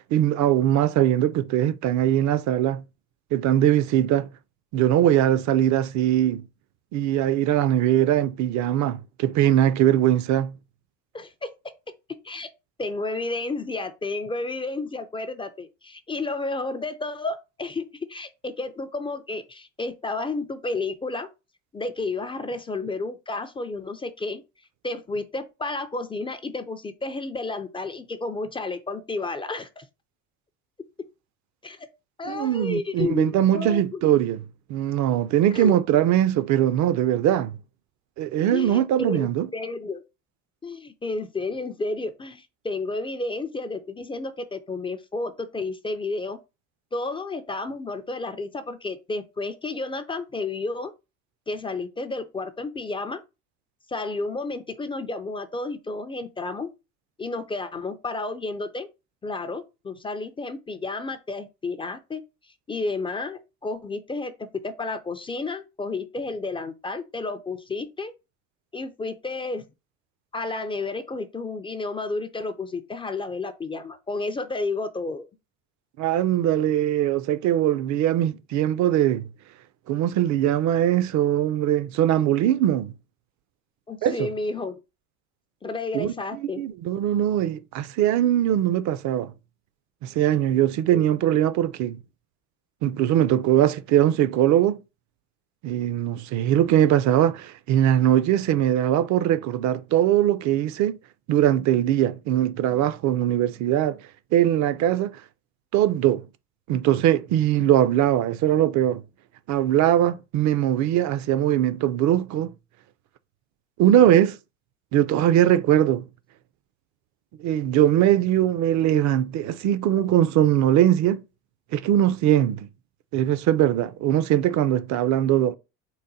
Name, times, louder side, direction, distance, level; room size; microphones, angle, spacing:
voice 1, 0.1-2.8 3.3-4.3 4.7-6.4 6.9-10.5 32.2-34.4 34.7-37.6 38.2-39.5 76.0-79.2 79.9-82.9 84.0-84.3 85.9-86.1 86.4-89.3 90.0-92.0 92.8-94.8 95.6-101.0 101.3-104.0 104.3-105.2 105.7-106.2 106.7-109.0 109.5-112.5 113.8-114.4 114.9-116.1 117.4-121.2 121.7-122.7 123.1-125.5, right 11 dB, 55° right, 0.4 m, -21 dB
voice 2, 11.1-11.5 12.1-12.5 12.8-21.3 21.7-24.4 24.8-29.9 31.6-31.9 32.2-34.0 35.5-35.8 38.5-40.0 40.6-46.4 46.9-50.9 51.5-53.2 53.9-56.7 57.2-58.9 59.2-64.3 64.6-68.1 68.7-69.6 70.3-75.3 83.9-84.8 85.6-86.6 90.9-91.0, left 3 dB, 15° left, 0.3 m, -31 dB
3.9 x 2.1 x 4.0 m
supercardioid pair, 100°, 36 cm